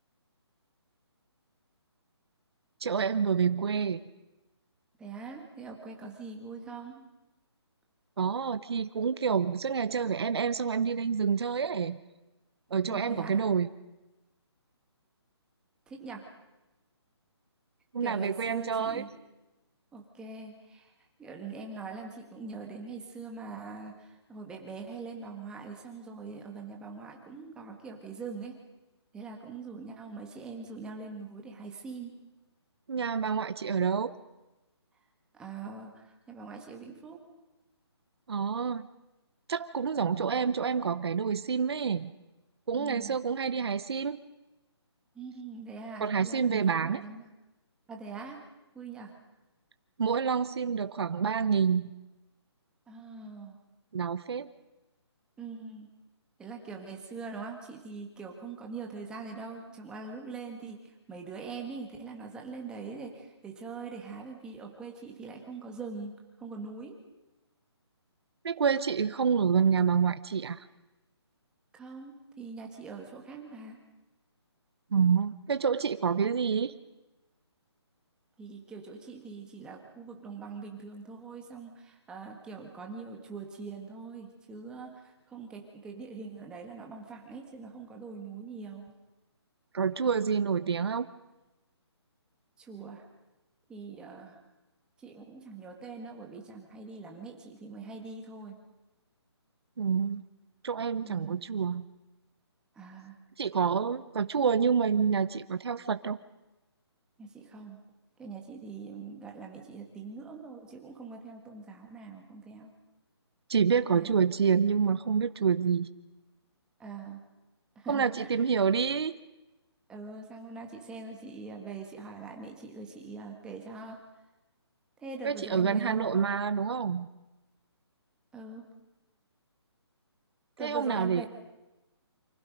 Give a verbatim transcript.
Chị ơi em vừa về quê. Thế á? Thế ở quê có gì vui không? Có thì cũng kiểu suốt ngày chơi với em em xong rồi em đi lên rừng chơi ấy. Ở chỗ Ồ em thế có cái à? đồi. Thích nhở? Hôm Kiểu nào về ngày quê em xưa chơi. chị... Ok. Kiểu em nói làm chị cũng nhớ đến ngày xưa mà hồi bé bé hay lên bà ngoại xong rồi ở gần nhà bà ngoại cũng có kiểu cái rừng ấy. Thế là cũng rủ nhau, mấy chị em rủ nhau lên núi để hái sim. Nhà bà ngoại chị ở đâu? À, nhà bà ngoại chị ở Vĩnh Phúc. Ờ, chắc cũng giống chỗ em, chỗ em có cái đồi sim ấy. Ừ. Cũng ngày xưa cũng hay đi hái sim, Ừ, thế còn à? hái Thế là sim về nhiều bán ấy. lắm. À thế á? Vui nhở? Mỗi lon sim được khoảng ba nghìn, À. đáo phết. Ừ. Thế là kiểu ngày xưa đúng không? Chị thì kiểu không có nhiều thời gian này đâu. Chẳng qua là lúc lên thì mấy đứa em ý, thế là nó dẫn lên đấy để để chơi, để hái bởi vì ở quê chị thì lại không có rừng, không có núi. Thế quê chị không ở gần nhà bà ngoại chị à? Không, thì nhà chị ở chỗ khác mà. Ừ. Thế chỗ chị có cái gì? Thì kiểu chỗ chị thì chỉ là khu vực đồng bằng bình thường thôi, xong à, kiểu có nhiều chùa chiền thôi chứ ờ, không cái cái địa hình ở đấy là nó bằng phẳng ấy chứ nó không có đồi núi nhiều. Có chùa gì nổi tiếng không? Chùa thì ờ, chị cũng chẳng nhớ tên đâu bởi vì chẳng hay đi lắm, mẹ chị thì mới hay đi thôi. Ừ. Chỗ em Ừ. chẳng có chùa. À, Chị có có chùa nhưng mà nhà chị có theo Phật không? nhà chị không, cái nhà chị thì gọi là mẹ chị là tín ngưỡng thôi chứ cũng không có theo tôn giáo nào, không theo. Chỉ biết có chùa Đấy. chiền nhưng mà không biết chùa gì. À. Hôm nào chị tìm hiểu đi. Ừ, sang hôm nào chị xem rồi chị à, về chị hỏi lại mẹ chị rồi chị à, kể cho. Thế đợt Biết vừa chị rồi ở em gần về Hà đâu? Nội mà đúng không? Ừ, đợt Thế vừa hôm rồi nào em để về.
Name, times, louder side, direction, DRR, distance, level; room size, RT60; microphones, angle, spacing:
voice 1, 2.8-4.0 8.2-12.0 12.7-13.7 17.9-19.0 32.9-34.1 38.3-38.8 39.5-42.1 42.7-44.2 46.0-47.0 50.0-51.9 53.9-54.5 68.4-70.6 74.9-76.7 89.7-91.1 99.8-100.2 100.6-101.8 103.4-106.2 113.5-115.9 117.9-119.1 125.2-127.1 130.6-131.3, right 6 dB, 65° right, 12 dB, 0.8 m, -28 dB
voice 2, 5.0-7.1 12.9-13.4 15.9-16.2 18.0-19.1 19.9-20.9 21.2-28.6 29.1-32.2 35.3-37.2 42.8-43.1 45.1-47.3 47.9-48.4 48.7-49.1 52.9-53.6 55.4-55.9 56.4-67.0 71.7-73.8 78.4-88.9 92.6-93.0 93.7-94.4 95.0-98.6 101.0-101.4 102.7-103.2 107.2-107.8 108.2-112.8 113.9-114.2 116.8-117.2 117.7-118.4 119.9-124.0 125.0-126.3 128.3-128.7 130.6-131.3, right 4 dB, 5° right, 2 dB, 1.6 m, -43 dB
28.0 x 24.5 x 5.3 m, 1.0 s
hypercardioid pair, 170°, 15 cm